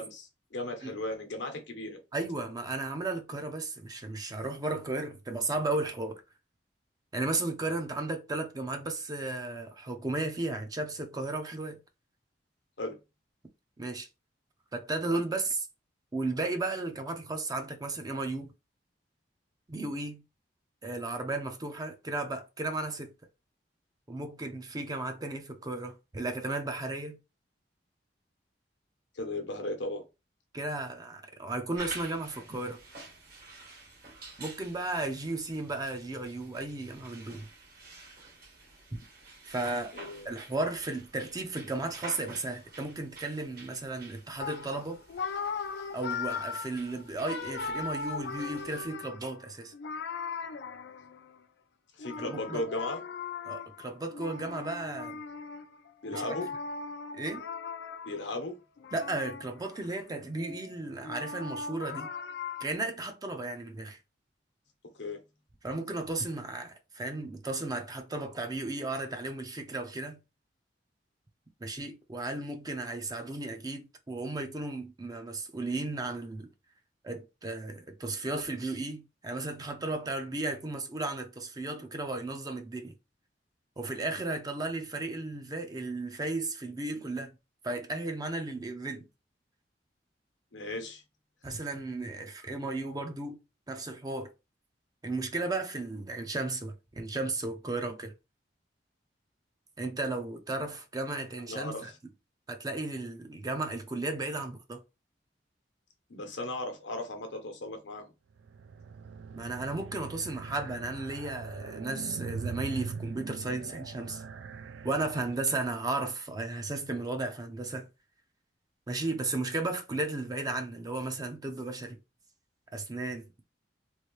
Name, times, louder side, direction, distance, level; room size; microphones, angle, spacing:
voice 1, 0.0-2.0 12.8-13.0 29.1-30.0 39.9-40.3 51.9-53.0 56.0-56.5 58.0-58.6 65.0-65.2 90.5-91.0 101.5-101.9 106.1-108.1, left 1 dB, 85° left, 0.9 m, -36 dB
voice 2, 2.1-6.1 7.1-11.8 13.8-14.1 14.7-15.7 16.1-18.5 19.7-20.2 20.8-23.1 24.1-27.2 30.5-32.8 34.4-37.5 38.9-39.0 39.4-39.9 40.2-45.0 45.9-49.7 52.2-52.6 53.5-55.2 56.1-56.4 57.1-57.4 58.9-62.1 62.6-64.0 65.6-70.2 71.6-76.5 77.0-82.9 83.8-87.4 87.6-89.0 91.4-93.4 93.7-94.3 95.0-98.1 99.8-101.9 102.5-104.8 109.3-114.2 114.8-117.9 118.9-122.0 122.7-123.3, right 2 dB, 20° right, 0.5 m, -34 dB
sound 1, 31.8-48.9, right 3 dB, 55° right, 1.4 m, -49 dB
Greensleeves creepy child for rpg, 44.4-51.4 52.0-58.3 58.8-60.0 60.4-62.7, left 5 dB, 70° left, 0.4 m, -39 dB
sound 2, 108.3-115.8, right 5 dB, 80° right, 0.3 m, -42 dB
3.1 x 2.6 x 3.0 m
head